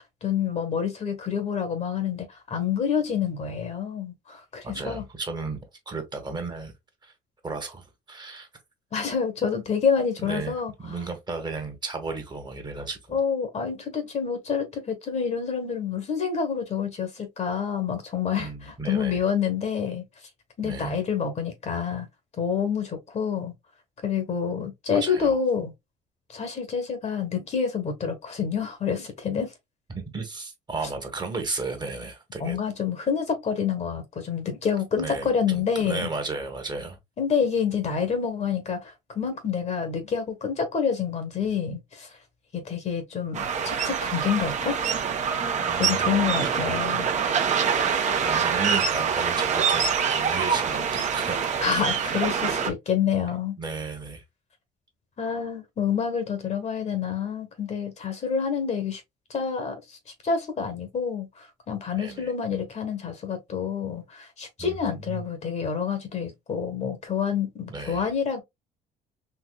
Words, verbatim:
돈 뭐 머릿속에 그려보라고 막 하는데 안 그려지는 거예요. 맞아요. 그래서 저는 그랬다가 맨날 졸아서 맞아요. 저도 되게 많이 네. 졸아서 눈 감다가 그냥 자 버리고 막 이래 가지고 어 아니 도대체 모차르트, 베토벤 이런 사람들은 무슨 생각으로 저걸 지었을까 막 정말 음 너무 네네. 미웠는데 근데 네. 나이를 먹으니까 너무 좋고 그리고 맞아요. 재즈도 사실 재즈가 느끼해서 못 들었거든요, 어렸을 때는. 아 맞아. 그런 거 있어요. 네네. 되게 뭔가 좀 흐느적거리는 것 같고 좀 느끼하고 네. 좀 네 끈적거렸는데 맞아요, 맞아요. 근데 이게 인제 나이를 먹어가니까 그만큼 내가 느끼하고 끈적거려진 건지 이게 되게 좀 칙칙각인달까? 되게 좋은 것 같아요. 음 악보는 저보다 좀 유해하신 것 같고요. 아 그러실 수도 있겠네요. 네네. 아 뭐 음악을 더 들어봐야 되나? 근데 자수를 하는데 이게 십자 십자수가 아니고 그냥 네네. 바느질로만 이렇게 하는 자수가 또 쉽지는 음. 않더라고요. 되게 여러 가지도 있고 뭐 교환 뭐 네. 교환이라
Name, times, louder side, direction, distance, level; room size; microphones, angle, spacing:
voice 1, 0.2-5.0 8.9-10.7 13.1-20.0 20.6-22.1 22.4-23.5 24.0-25.7 26.3-29.5 32.4-36.1 37.2-42.1 42.5-44.8 45.8-47.1 51.6-53.5 55.2-59.0 59.3-59.8 60.2-68.4, left 7 dB, 40° left, 1.2 m, -28 dB
voice 2, 4.6-5.6 5.9-6.7 7.0-7.1 7.4-8.5 10.2-10.5 10.8-13.2 18.4-19.2 20.6-21.0 24.9-25.4 29.9-32.6 35.0-37.0 45.7-46.6 48.2-52.2 53.6-54.2 61.9-62.3 64.6-65.2 67.7-68.1, right 3 dB, 25° right, 1.2 m, -34 dB
sound 1, 43.3-52.7, right 6 dB, 45° right, 1.0 m, -25 dB
4.4 x 2.9 x 2.3 m
cardioid pair, 110°, 17 cm